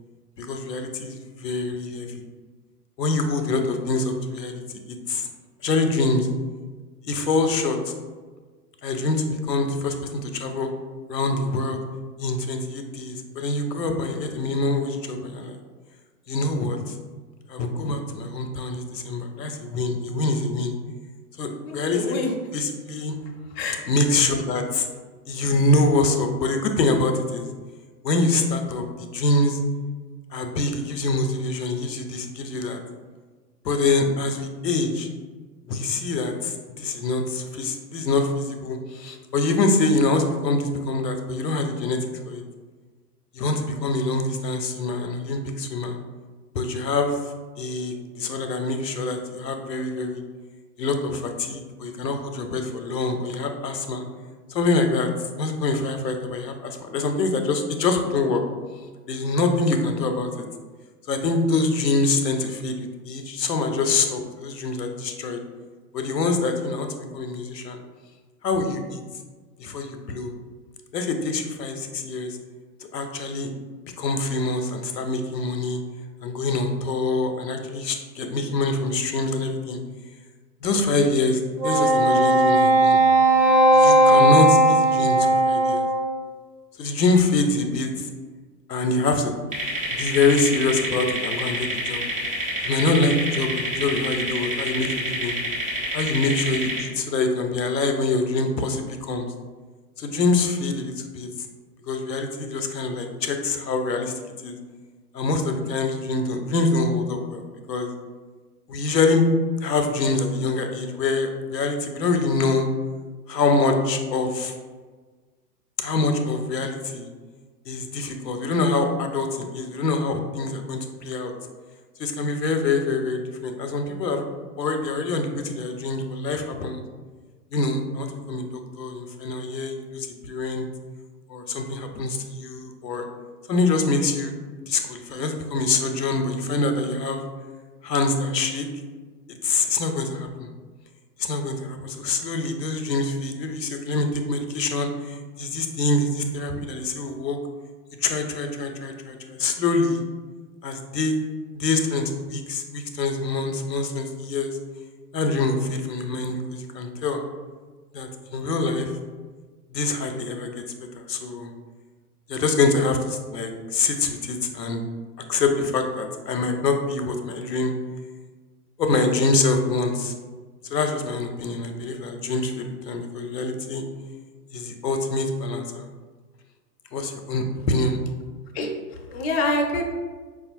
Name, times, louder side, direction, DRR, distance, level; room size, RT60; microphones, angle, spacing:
voice 1, 0.4-2.2 3.0-4.6 4.9-5.3 5.6-6.3 7.1-7.9 8.8-10.7 11.1-11.8 12.2-15.6 16.3-16.9 17.5-20.7 21.4-22.2 22.5-23.1 23.9-24.9 25.3-27.5 28.0-29.6 30.3-32.8 33.6-35.1 35.7-42.0 42.3-42.4 43.3-46.0 46.5-50.2 50.8-54.0 54.5-55.1 55.4-58.4 59.1-60.3 61.1-65.4 65.9-67.8 68.4-69.0 69.6-70.3 70.9-72.4 72.9-73.5 74.0-75.8 76.2-79.8 80.6-83.0 83.7-85.8 86.8-88.1 88.7-89.3 90.0-92.0 92.6-95.3 95.9-99.3 100.0-101.3 101.9-104.1 104.4-104.6 105.1-107.4 107.7-107.9 108.7-109.3 109.6-112.7 113.3-114.5 115.8-117.1 117.7-121.3 122.0-124.2 124.6-126.8 127.5-130.7 131.3-133.0 133.5-134.3 134.7-137.2 137.8-138.7 139.3-140.5 141.2-147.4 148.0-150.0 150.6-151.2 151.5-154.6 155.1-157.2 157.9-158.9 159.7-160.5 161.0-161.5 162.3-164.8 165.3-167.7 168.8-170.1 170.7-173.8 174.5-175.8 176.9-178.0, left 3 dB, 90° left, 5 dB, 0.6 m, -25 dB
voice 2, 21.6-22.3 23.6-23.8 178.5-178.7 179.1-179.8, left 2 dB, 40° left, 3 dB, 0.6 m, -26 dB
Wind instrument woodwind instrument, 81.6-86.2, right 1 dB, 65° right, 1.4 m, -17 dB
sound 1, 89.5-96.8, equal, 15° right, 1.2 m, -27 dB
4.8 x 2.4 x 2.5 m, 1.4 s
hypercardioid pair, 120°, 49 cm